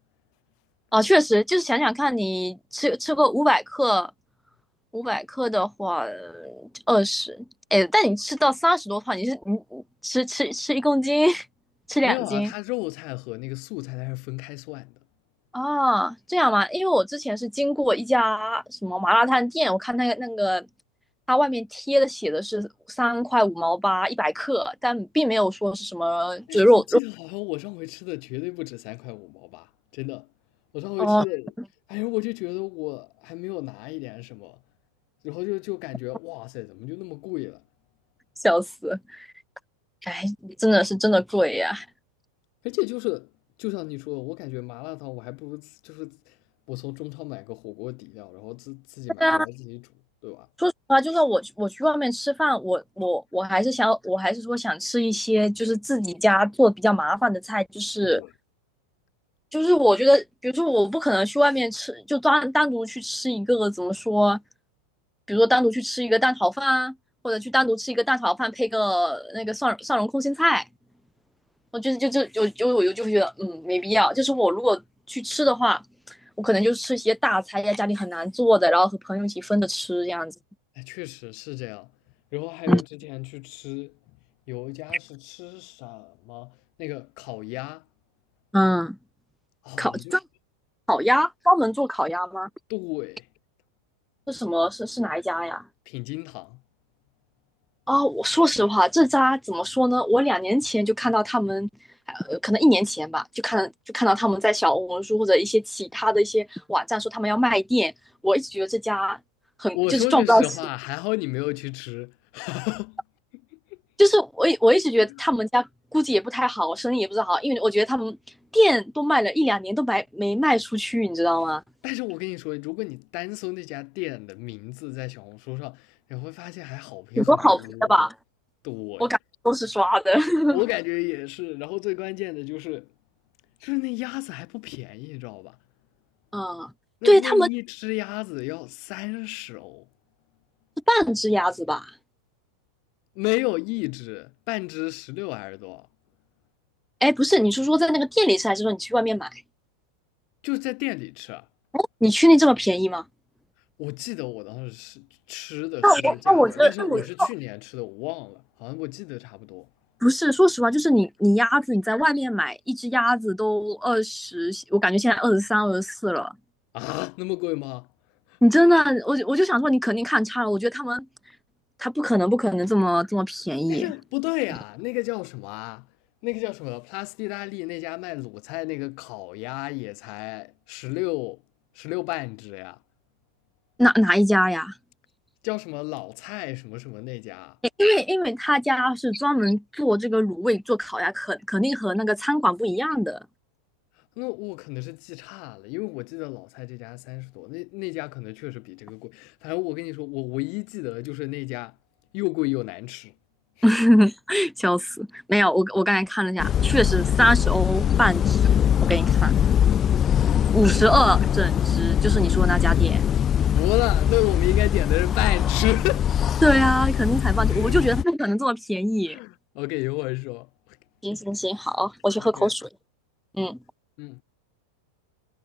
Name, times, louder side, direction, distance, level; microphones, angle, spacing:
voice 1, 0.9-4.1 4.9-7.4 7.7-11.4 11.9-12.5 15.5-20.6 21.3-22.7 23.0-27.0 31.0-31.2 38.4-39.3 40.0-41.8 49.2-49.5 50.6-58.2 59.5-64.4 65.3-66.9 67.2-70.6 71.7-74.8 75.1-75.8 76.4-80.3 82.7-82.8 88.5-89.0 89.8-90.2 90.9-92.5 94.3-95.6 97.9-101.7 102.1-107.9 108.2-109.2 109.6-110.4 114.0-115.7 115.9-118.2 118.5-121.6 127.2-127.6 127.9-128.1 129.0-129.2 129.4-130.6 136.3-136.7 137.0-137.5 140.9-141.9 147.0-149.4 151.7-153.0 155.8-157.3 160.0-166.3 168.4-171.0 171.8-173.8 183.8-184.7 187.8-193.2 203.6-209.3 210.5-213.0 216.4-219.2 221.0-222.7 223.4-223.6, equal, ahead, 1.3 m, -22 dB
voice 2, 12.0-14.9 26.5-29.7 29.9-30.3 30.7-31.5 31.9-34.6 35.2-37.6 42.6-43.3 43.6-46.2 46.7-49.8 50.2-50.5 58.0-58.3 80.8-81.9 82.3-83.9 84.5-87.8 89.6-90.1 92.7-93.3 95.9-96.6 109.7-113.0 113.5-113.6 121.8-127.9 128.6-129.1 130.5-132.9 133.6-135.6 137.0-139.8 143.2-145.9 150.4-151.5 153.8-159.7 166.7-167.9 173.7-175.9 176.2-181.4 181.8-182.8 185.4-187.6 194.2-201.8 202.1-203.1 203.6-203.7 210.2-210.3 213.5-216.1 217.5-217.9 219.1-220.5 222.2-222.5 224.0-224.2, left 30 dB, 45° left, 4.0 m, -32 dB
sound 1, 206.4-218.0, left 9 dB, 25° left, 0.8 m, -21 dB
figure-of-eight pair, 90°, 0 cm